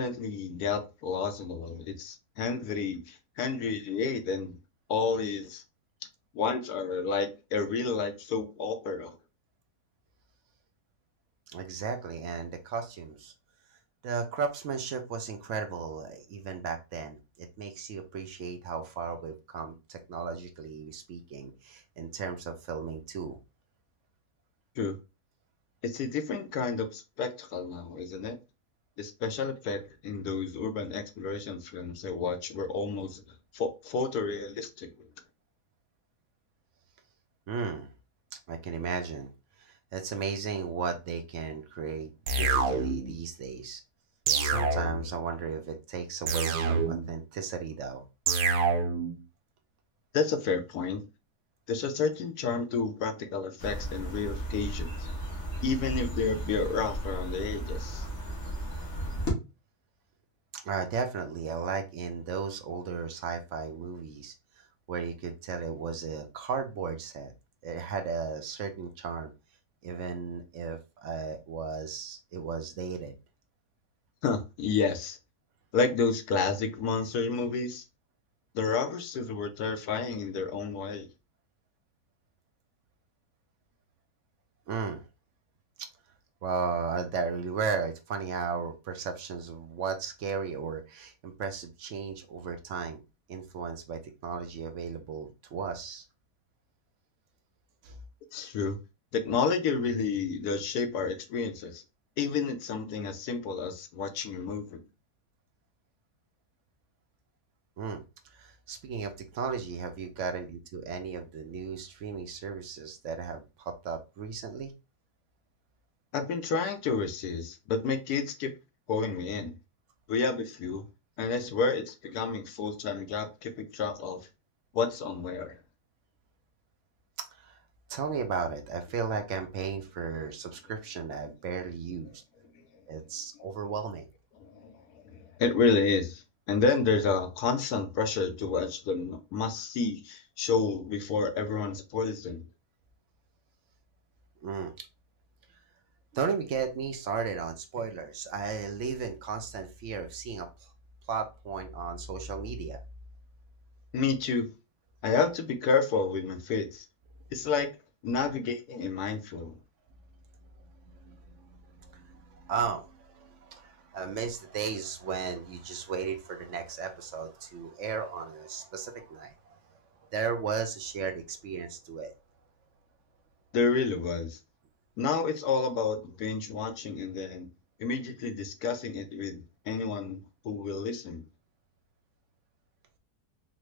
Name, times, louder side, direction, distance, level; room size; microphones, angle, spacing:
voice 1, 0.0-4.6 4.9-5.6 6.3-9.1 24.8-25.0 25.8-28.4 29.0-33.2 33.5-34.9 50.1-51.0 51.7-55.1 55.6-58.1 74.2-75.2 75.7-77.8 78.5-81.1 98.3-98.8 99.1-101.8 102.2-104.8 116.1-118.5 118.9-119.5 120.1-120.9 121.2-124.2 124.7-125.6 134.4-142.4 153.9-154.5 155.0-156.8 157.3-157.7 158.0-159.6 173.5-174.4 175.0-177.5 177.8-181.2, left 5 dB, 75° left, 1.1 m, -30 dB
voice 2, 11.5-13.3 14.0-23.4 37.5-37.9 38.5-39.3 39.6-42.1 42.4-43.8 44.4-48.0 60.5-67.3 67.6-69.3 69.8-73.2 84.7-85.0 86.4-93.0 93.3-96.0 97.8-97.9 107.8-108.0 108.3-114.7 127.3-127.6 127.9-132.1 132.9-134.1 144.4-144.7 146.1-150.5 151.1-152.8 161.1-161.2 161.5-169.3 170.1-172.1, right 6 dB, 70° right, 0.7 m, -35 dB
sound 1, 42.3-43.2 44.3-45.2 46.3-47.2 48.3-49.1, right 4 dB, 90° right, 1.2 m, -27 dB
sound 2, 53.6-59.3, right 1 dB, 50° left, 1.3 m, -35 dB
4.0 x 2.0 x 3.0 m
omnidirectional pair, 1.7 m